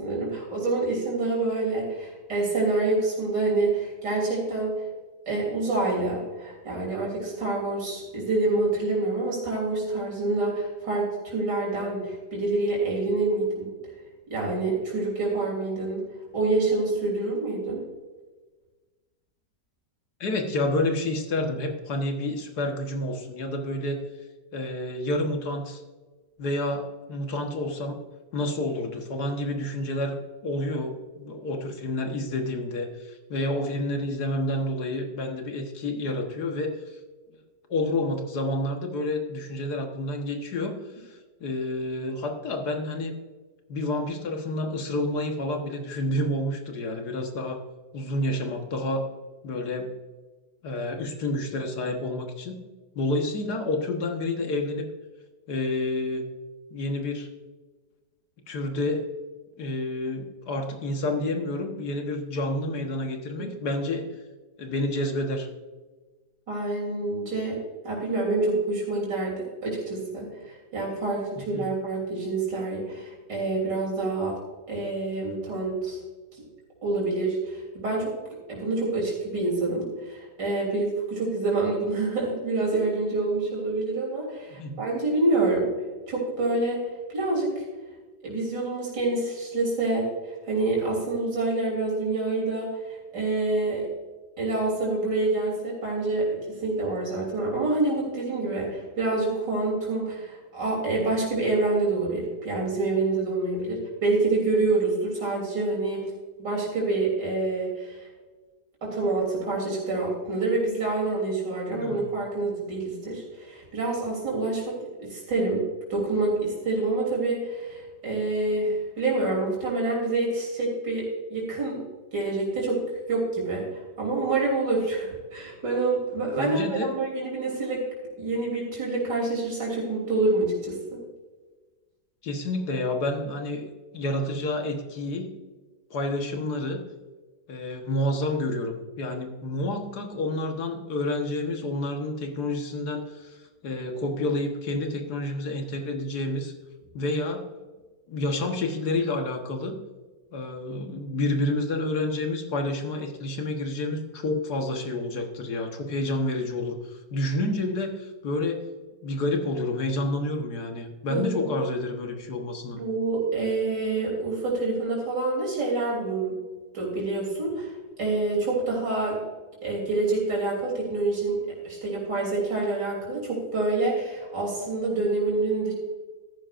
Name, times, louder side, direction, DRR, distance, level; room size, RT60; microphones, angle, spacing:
voice 1, 0.0-4.8 5.3-13.7 14.3-16.0 16.3-17.8 63.4-63.5 66.5-67.6 67.8-74.4 74.7-76.0 76.3-76.4 76.8-78.1 78.5-85.7 86.1-86.8 87.1-87.6 88.2-90.1 90.5-93.9 94.4-106.0 106.4-108.1 108.8-115.6 115.9-121.8 122.1-122.8 123.1-127.8 128.2-131.0 161.1-161.5 162.7-166.3 166.7-167.7 168.0-169.2 169.6-175.7, right 3 dB, 90° right, -3 dB, 3.9 m, -27 dB
voice 2, 20.2-24.1 24.5-25.8 26.4-28.0 28.3-30.2 30.4-36.8 37.7-40.8 41.1-43.1 43.7-47.6 47.9-49.2 49.4-49.9 50.6-52.6 53.0-54.9 55.5-56.3 56.7-57.3 58.5-59.1 59.6-64.1 64.6-65.5 71.5-71.7 84.5-84.8 111.7-112.1 126.4-126.9 132.2-135.3 135.9-136.9 137.5-146.5 146.9-147.5 148.1-149.8 150.3-158.7 159.0-162.8, left 1 dB, 65° left, 4 dB, 1.9 m, -29 dB
13.5 x 10.5 x 2.5 m, 1.3 s
omnidirectional pair, 1.8 m